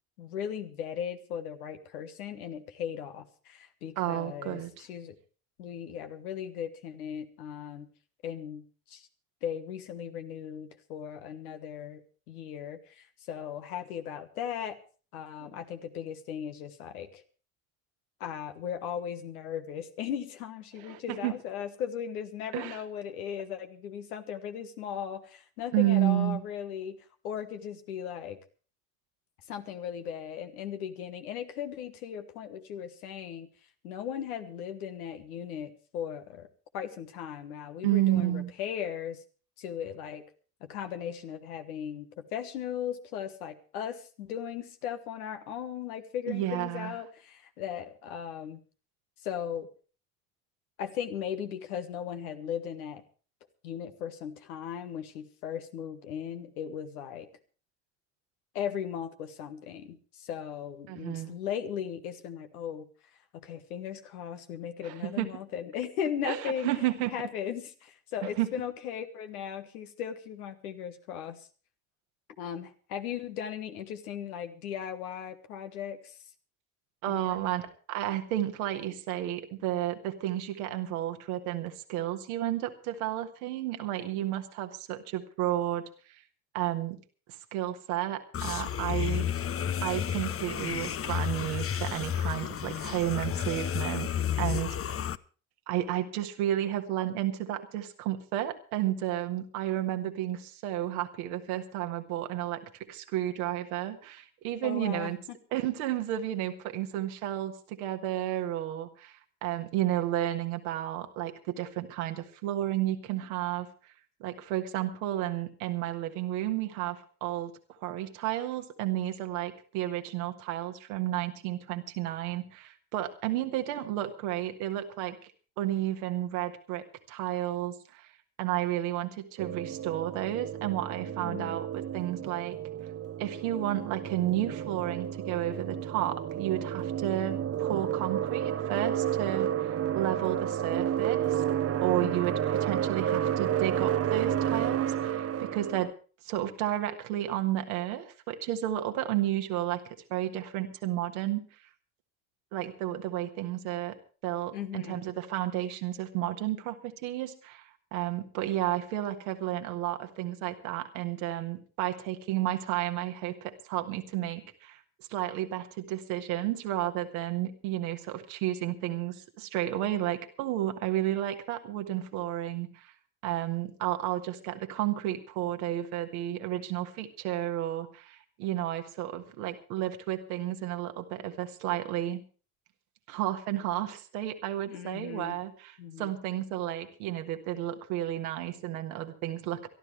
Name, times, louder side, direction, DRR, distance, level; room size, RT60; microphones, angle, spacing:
voice 1, 0.2-5.1 5.6-7.9 8.2-9.1 9.4-12.0 12.3-14.8 15.1-17.2 18.2-27.0 27.2-28.4 29.5-33.5 33.8-36.5 36.7-39.2 39.6-40.2 40.6-48.6 49.2-49.7 50.8-53.0 53.6-57.3 58.5-62.9 63.3-66.7 67.1-71.5 72.4-76.2 77.1-77.4 104.6-105.4 131.2-131.6 141.9-142.2 154.5-155.1 184.7-185.4 185.8-186.1, left 9 dB, 85° left, 8 dB, 1.4 m, -37 dB
voice 2, 4.0-4.7 20.8-21.3 22.5-22.8 25.7-26.4 37.8-38.5 46.3-46.9 60.9-61.3 64.8-65.3 66.2-67.3 68.4-68.5 77.0-85.8 86.1-86.2 86.5-87.0 87.5-89.3 89.8-94.1 94.4-95.0 95.7-105.2 105.5-113.7 114.2-117.5 117.8-125.2 125.6-128.1 128.4-132.6 133.2-141.4 141.8-145.9 146.2-151.4 152.5-154.0 154.2-164.8 165.1-172.9 173.2-182.2 183.1-189.7, right 13 dB, 75° right, 6 dB, 1.7 m, -32 dB
sound 1, 88.3-95.2, left 9 dB, 30° left, 0.7 m, -31 dB
sound 2, 129.4-145.9, right 10 dB, 35° right, 0.7 m, -31 dB
23.0 x 12.5 x 3.3 m, 0.37 s
hypercardioid pair, 50°, 43 cm